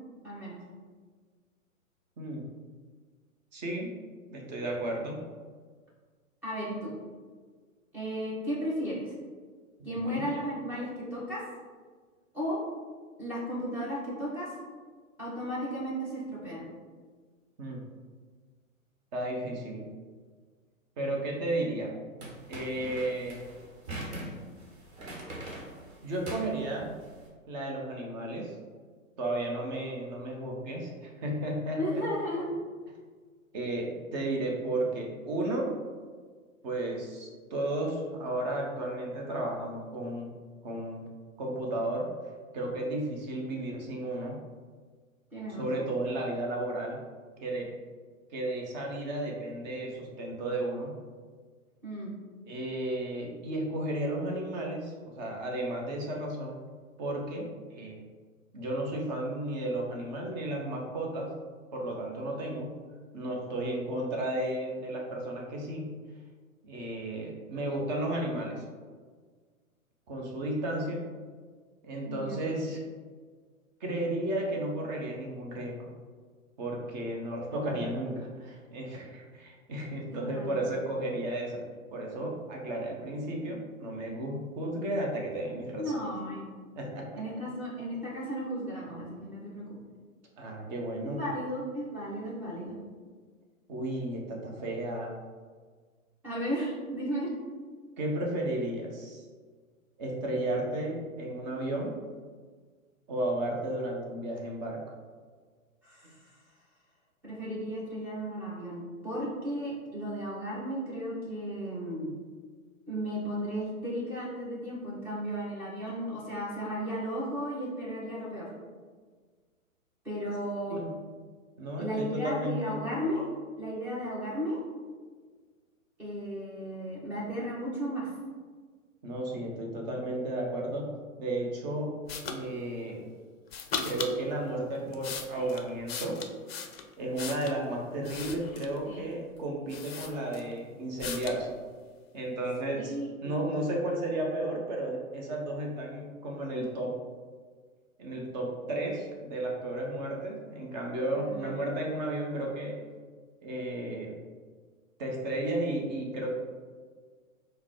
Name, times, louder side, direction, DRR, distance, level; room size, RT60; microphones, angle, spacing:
voice 1, 0.2-0.6 6.4-6.9 7.9-9.1 9.8-11.4 12.3-12.6 13.2-14.5 15.2-16.7 31.8-32.5 45.3-45.9 51.8-52.1 72.0-72.4 80.1-80.6 85.8-86.5 87.1-89.6 91.0-92.8 96.2-97.3 105.8-106.3 107.2-112.1 112.9-118.5 120.0-120.8 121.8-123.2 123.6-124.6 126.0-128.1 138.8-139.0 142.8-143.4 151.1-151.5, equal, 5° right, -8 dB, 0.5 m, -34 dB
voice 2, 2.2-2.5 3.5-4.0 4.3-5.2 9.8-10.3 17.6-17.8 19.1-19.9 21.0-21.9 22.5-23.4 26.0-26.9 27.5-28.5 29.2-32.0 33.5-35.7 36.6-40.3 40.6-41.0 41.4-42.1 42.5-44.4 45.6-47.0 47.4-47.7 48.3-50.9 52.5-56.6 57.0-58.0 58.5-61.3 61.7-62.7 63.1-65.9 66.6-68.6 70.1-71.1 71.8-72.8 73.8-75.9 76.6-81.6 81.9-85.8 86.8-87.2 90.4-91.2 93.7-95.2 98.0-99.2 100.0-102.0 103.1-104.8 120.7-120.9 121.6-122.9 129.0-130.9 131.2-132.0 132.3-133.1 133.8-136.2 137.0-141.5 142.1-142.9 143.2-147.0 148.0-152.8 153.4-154.2 155.0-156.3, right 1 dB, 30° right, 0 dB, 0.8 m, -33 dB
sound 1, 22.2-27.2, right 1 dB, 50° right, 1.2 m, -42 dB
sound 2, 132.1-132.4 133.5-134.2 134.8-137.6 138.0-138.8 139.4-139.5 139.7-140.6 141.0-141.4, left 5 dB, 50° left, 0.5 m, -38 dB
3.9 x 2.1 x 4.3 m, 1.5 s
figure-of-eight pair, 120°, 42 cm